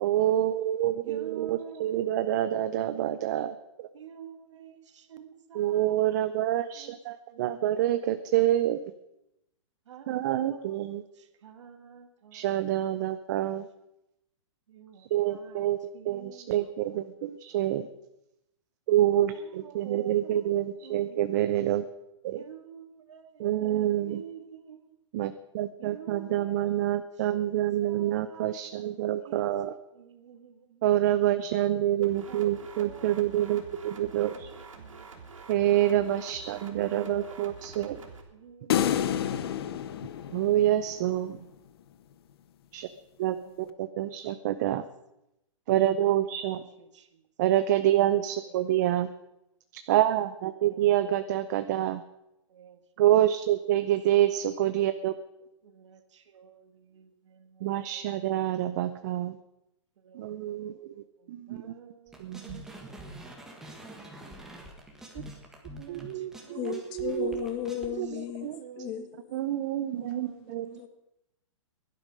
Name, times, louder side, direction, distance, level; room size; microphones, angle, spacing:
voice 1, 0.0-3.9 5.5-8.8 10.1-11.0 12.3-13.7 15.1-15.8 16.0-17.9 18.9-21.8 22.2-22.4 23.4-24.2 25.1-29.7 30.8-34.5 35.5-38.0 40.3-41.4 42.7-42.9 43.2-43.4 43.8-44.8 45.7-46.6 47.4-49.1 49.9-52.0 53.0-55.1 57.6-59.4 60.1-61.6 62.2-62.6 65.9-67.5 68.0-68.6 69.3-70.8, right 12 dB, 35° right, 0.5 m, -27 dB
voice 2, 1.0-2.5 3.9-6.2 6.8-6.9 7.3-8.0 9.9-12.4 14.7-16.7 17.1-17.8 19.3-21.5 22.3-25.0 25.8-27.3 27.8-28.6 29.2-29.5 29.9-30.9 32.2-33.4 34.1-35.3 36.9-37.4 37.6-39.9 40.1-40.5 43.4-44.3 46.5-47.2 48.4-48.7 50.5-51.3 52.5-53.0 55.6-58.2 60.0-62.4 62.8-63.3 65.7-66.7 67.1-67.4 68.1-68.9 69.9-70.9, right 8 dB, 65° right, 1.8 m, -50 dB
sound 1, 32.0-38.2, right 5 dB, 85° right, 3.3 m, -47 dB
sound 2, 38.7-41.1, left 10 dB, 50° left, 0.8 m, -29 dB
sound 3, 62.1-67.9, right 1 dB, 5° right, 1.6 m, -45 dB
voice 3, 66.5-69.4 70.7-70.9, left 10 dB, 25° left, 1.3 m, -35 dB
17.0 x 11.5 x 5.2 m
hypercardioid pair, 160°, 17 cm